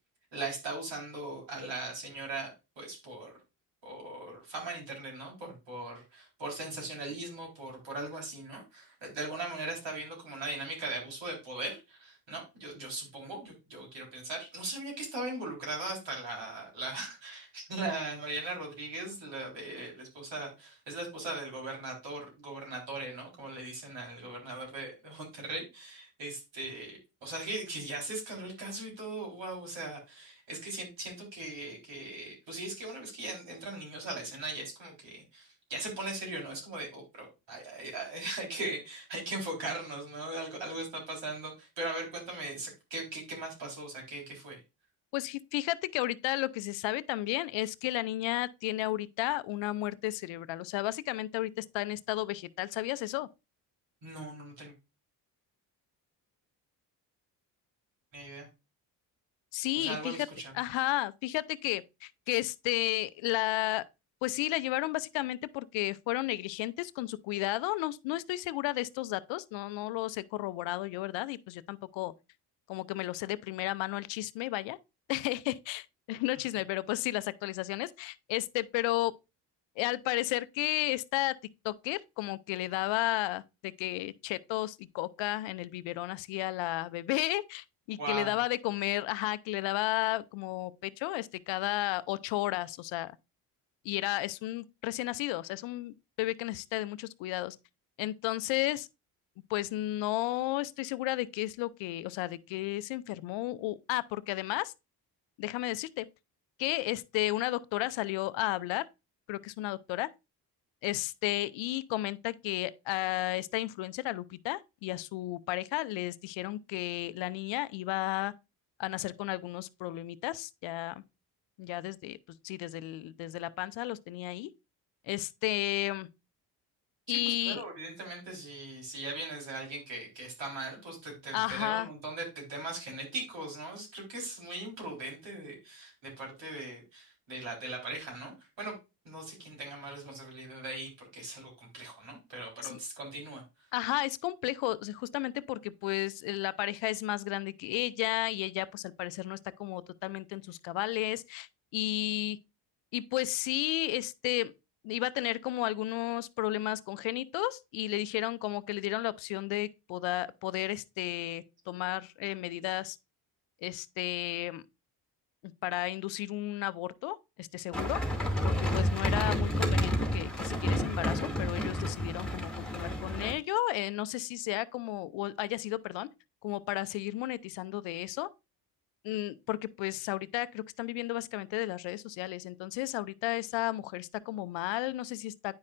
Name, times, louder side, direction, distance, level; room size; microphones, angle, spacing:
voice 1, 0.3-3.3 3.8-44.6 54.0-54.7 58.1-58.5 59.8-60.5 88.0-88.4 127.1-138.7 139.0-143.4, right 2 dB, 70° right, 4.0 m, -39 dB
voice 2, 45.1-53.3 59.5-60.3 60.5-63.8 64.2-72.1 72.7-74.8 75.1-79.1 79.8-81.3 81.6-93.1 93.8-97.6 98.0-98.9 99.5-104.7 105.4-106.1 106.6-108.9 109.3-110.1 110.8-118.3 118.8-121.0 121.6-122.2 122.4-124.5 125.1-126.1 127.1-127.6 131.3-131.9 142.6-142.8 143.7-151.5 151.7-152.4 152.9-154.5 154.8-163.0 163.6-164.6 165.4-168.0 168.4-176.1 176.4-178.3 179.0-185.6, left 17 dB, 80° left, 0.6 m, -33 dB
sound 1, 167.7-173.3, equal, ahead, 2.3 m, -30 dB
9.6 x 5.3 x 2.5 m
supercardioid pair, 60°, 45 cm